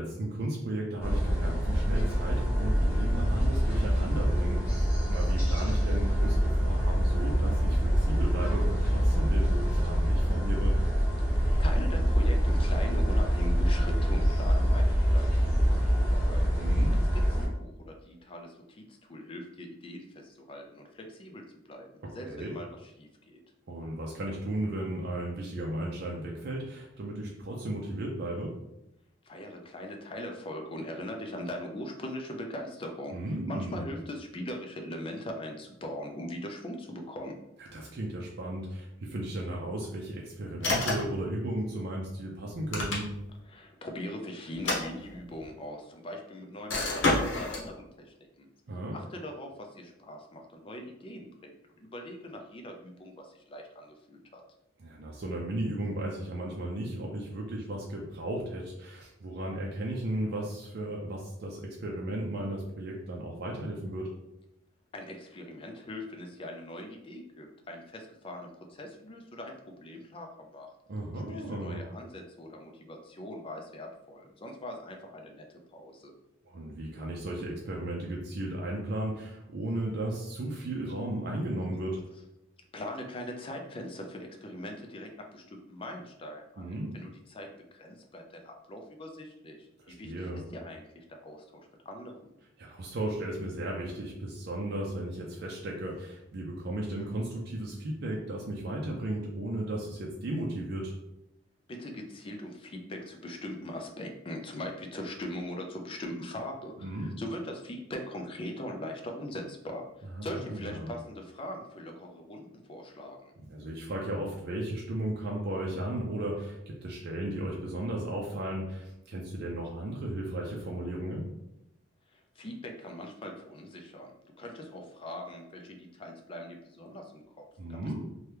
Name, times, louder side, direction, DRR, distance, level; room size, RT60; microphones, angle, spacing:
voice 1, 0.0-10.7 16.6-17.0 22.2-22.5 23.7-28.5 33.1-33.9 37.7-43.1 48.7-49.0 54.8-64.1 70.9-71.8 76.5-82.0 86.6-86.9 89.9-90.4 92.6-100.9 106.8-107.1 110.2-110.9 113.5-121.3 127.6-128.0, right 1 dB, 55° right, -1 dB, 0.4 m, -35 dB
sound 1, 1.0-17.5, equal, 15° left, 1.0 m, -25 dB
voice 2, 11.2-15.8 16.1-16.5 16.9-21.9 22.1-23.4 29.2-33.2 33.5-37.3 43.5-48.5 48.9-54.4 64.9-69.5 69.8-70.7 71.3-76.1 82.7-92.3 101.7-113.3 122.1-124.1 124.4-127.4 127.7-127.8, left 1 dB, 30° left, 3 dB, 0.4 m, -41 dB
sound 2, 40.6-41.2 42.5-43.4 44.5-45.5 46.7-47.7, left 2 dB, 75° left, 0.8 m, -29 dB
2.9 x 2.2 x 3.3 m, 0.87 s
head